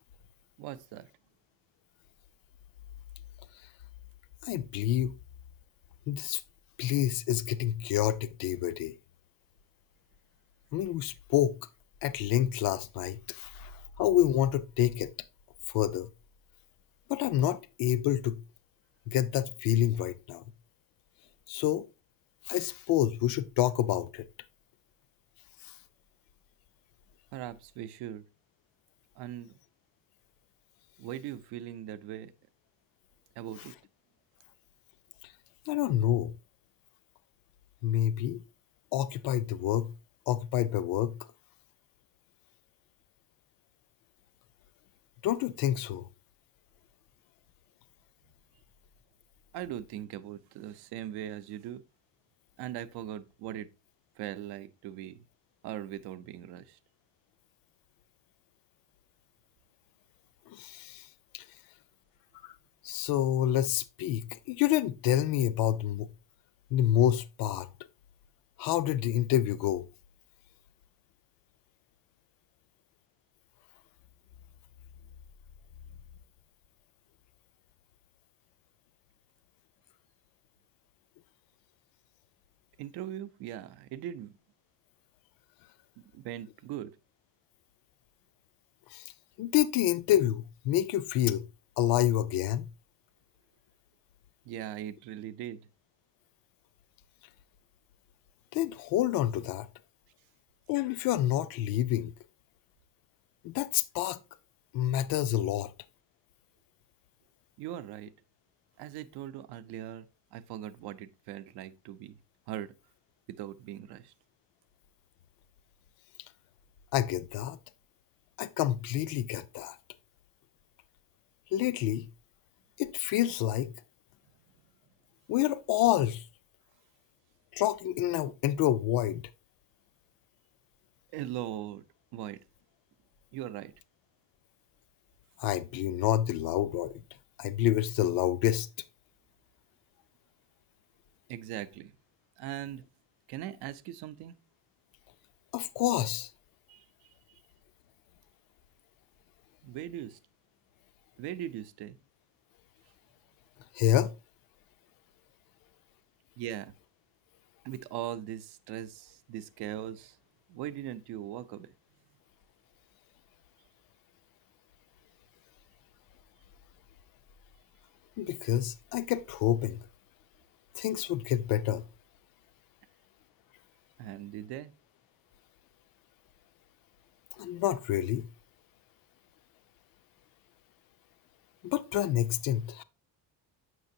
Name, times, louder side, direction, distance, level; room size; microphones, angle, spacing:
voice 1, 0.6-1.1 27.3-28.3 29.2-29.6 31.0-32.3 33.4-33.7 49.5-51.8 52.6-53.7 54.2-55.2 55.6-56.8 82.8-84.4 86.1-87.0 94.4-95.7 107.6-108.1 108.8-112.2 112.5-112.7 113.3-114.1 131.1-131.8 132.1-132.4 133.3-133.7 141.3-141.9 142.4-142.8 143.3-144.4 146.7-146.9 149.6-150.2 151.2-152.0 156.4-156.7 157.6-160.2 160.5-161.7 174.0-174.7, right 12 dB, 65° right, 0.6 m, -40 dB
voice 2, 4.4-5.1 6.1-6.4 6.8-8.9 10.7-11.6 12.0-15.1 15.7-16.1 17.1-18.4 19.1-20.4 21.5-21.9 22.5-24.3 25.6-25.7 35.7-36.3 37.8-38.4 38.9-39.9 40.3-41.1 45.2-46.1 60.5-61.1 61.3-61.4 62.4-62.5 62.8-66.1 66.7-67.7 68.6-69.9 88.9-89.1 89.4-91.4 91.8-92.7 98.5-99.7 100.7-102.1 103.4-104.2 104.7-105.7 116.9-117.6 118.4-119.8 121.5-122.1 122.8-123.7 125.3-126.3 127.5-129.2 135.4-136.9 137.4-138.7 145.5-146.3 153.7-154.1 168.2-169.8 170.7-171.8 177.4-178.3 181.6-182.8, left 12 dB, 55° left, 0.5 m, -28 dB
7.6 x 5.8 x 2.6 m
cardioid pair, 160°, 42 cm